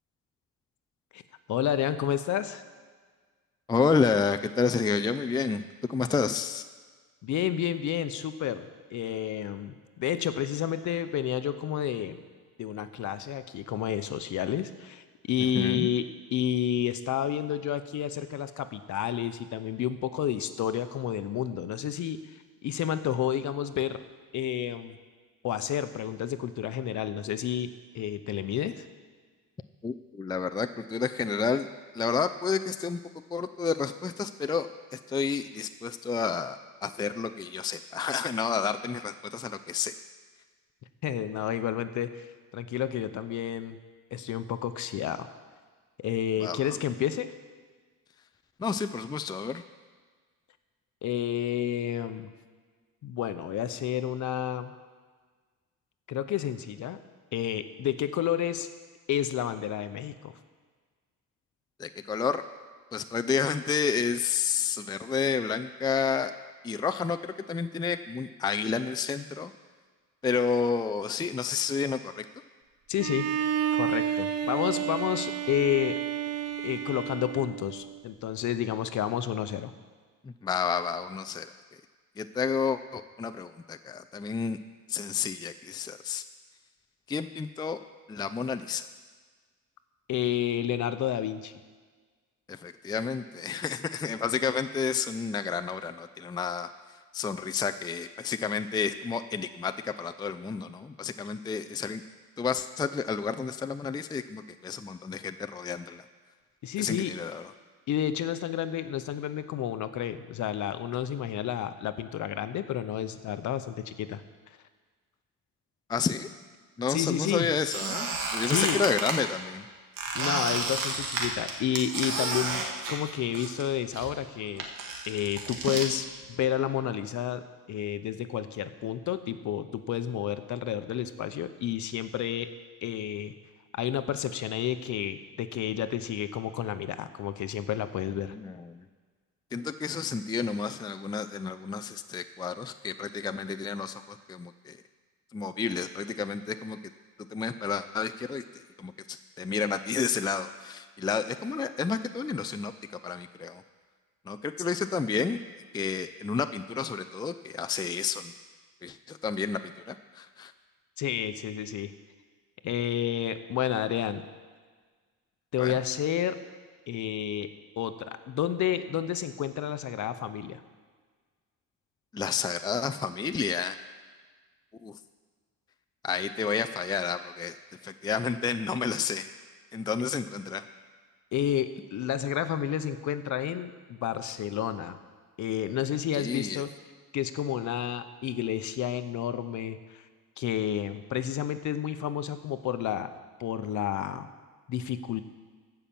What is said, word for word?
Hola, Adrián, ¿cómo estás? Hola, ¿qué tal, Sergio? Yo muy bien. ¿Tú cómo estás? Bien, bien, bien, súper. Eh, de hecho, precisamente venía yo como de, de una clase aquí, como de sociales, Ujú. y, y estaba viendo yo aquí acerca de las capitales y también vi un poco de historia como del mundo. No sé si, y se me antojó, digamos, ver eh, o hacer preguntas de cultura general. No sé si eh, te le mides. Uh, La verdad, cultura general, la verdad puede que esté un poco corto de respuestas, pero estoy dispuesto a hacer lo que yo sepa, ¿no? A darte mis respuestas a lo que sé. No, igualmente, tranquilo que yo también estoy un poco oxidado. Eh, Va, ¿quieres va. que empiece? No, sí, por supuesto, a ver. Eh, bueno, voy a hacer una, creo que sencilla. Eh, ¿de qué colores es la bandera de México? ¿De qué color? Pues prácticamente es verde, blanca y roja, ¿no? Creo que también tiene como un águila en el centro, pero sí, no sé si estoy en lo correcto. Sí, sí, correcto. Vamos, vamos eh, eh, colocando puntos. Entonces, digamos que vamos uno cero. Va, va, va, uno cero. Ok. Yo te hago una pregunta acá, también sencilla quizás. ¿Quién pintó la Mona Lisa? Eh, Leonardo da Vinci. Efectivamente. Básicamente es una gran obra, ¿no? Tiene una sonrisa que básicamente es como enigmática para todo el mundo, ¿no? Básicamente es alguien, tú vas al al lugar donde está la Mona Lisa y como que ves un montón de gente rodeándola. Sí, Es increíble, la verdad. sí. Y de hecho no es tan grande, no es tan grande como uno cree. O sea, la, uno se imagina la, la pintura grande, pero no es, la verdad, bastante chiquita. ¿Ah, sí? No, Sí, sa- sí, no sabía eso, sí. ¿eh? Yo pensé que era de Sí. grande también. No, es bastante chiquita. Y, y también como que he visto de esa obra que eh, tú puedes ver a la Mona Lisa eh, desde cualquier punto, tipo, tú puedes moverte alrededor del espacio y siempre eh, hay una percepción ahí de que, de que ella te sigue como con la mirada, como que siempre la puedes ver. Mm. Siento que eso es sentido nomás en algunas, en algunos este, cuadros que prácticamente tienen los ojos como que movibles. Prácticamente es como que tú te mueves para el lado izquierdo y te- como que te miran a ti de ese lado. Y la, es, como una- es más que todo una ilusión óptica para mí, creo. ¿No? Creo que lo hice también, que en una pintura sobre todo, que hace eso. ¿No? Yo también la pintura. Sí, sí, sí, sí. Eh, bueno, Adrián, te A voy a ver. hacer eh, otra. ¿Dónde, dónde se encuentra la Sagrada Familia? La Sagrada Familia. Uf, ahí te voy a fallar, ¿ah? Porque efectivamente no me la sé. ¿En dónde se encuentra? Eh, la Sagrada Familia se encuentra en Barcelona. Eh, no sé si has visto ¿Qué? que es como una iglesia enorme que precisamente es muy famosa como por la, por la dificultad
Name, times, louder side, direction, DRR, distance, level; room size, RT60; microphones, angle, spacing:
voice 1, 1.5-2.6 7.2-8.6 8.9-12.2 12.6-22.2 22.6-24.0 24.3-25.0 25.4-28.9 41.0-42.3 42.5-43.8 44.1-45.3 46.0-47.3 51.0-52.3 53.0-54.7 56.1-57.0 57.3-58.7 59.1-60.3 72.9-73.3 73.7-76.0 76.6-79.7 90.1-91.5 106.6-107.1 107.9-114.2 116.9-117.5 118.5-118.8 120.1-124.6 125.1-132.5 132.8-133.3 133.7-138.4 161.0-161.9 162.6-164.2 165.5-166.4 166.9-167.5 167.8-170.6 181.3-185.0 185.4-186.7 187.1-190.0 190.4-193.1 193.4-194.3 194.7-195.2, left 11 dB, 60° left, 11 dB, 0.8 m, -30 dB
voice 2, 3.7-5.6 5.9-6.6 15.5-15.9 29.8-31.7 31.9-33.0 33.3-39.9 46.4-46.6 48.6-49.6 61.8-62.4 62.9-66.3 66.6-69.5 70.2-72.2 80.2-81.5 82.2-84.6 84.9-86.2 87.1-87.8 88.1-88.8 92.5-96.7 97.1-102.0 102.4-106.0 106.8-107.5 115.9-116.3 116.8-119.6 138.3-138.9 139.5-144.8 145.3-146.8 147.2-153.6 154.3-155.4 155.7-158.3 158.8-160.5 165.6-165.8 172.1-173.8 174.8-175.0 176.0-177.5 177.8-179.3 179.7-180.6 186.1-186.6, left 6 dB, 15° left, 9 dB, 0.4 m, -30 dB
Bowed string instrument, 73.0-78.0, right 10 dB, 50° right, 0.8 m, -31 dB
Squeak, 117.7-119.2 120.0-123.7 123.9-125.9, right 3 dB, 80° right, 1.8 m, -31 dB
15.0 x 5.9 x 7.0 m, 1.5 s
cardioid pair, 110°, 34 cm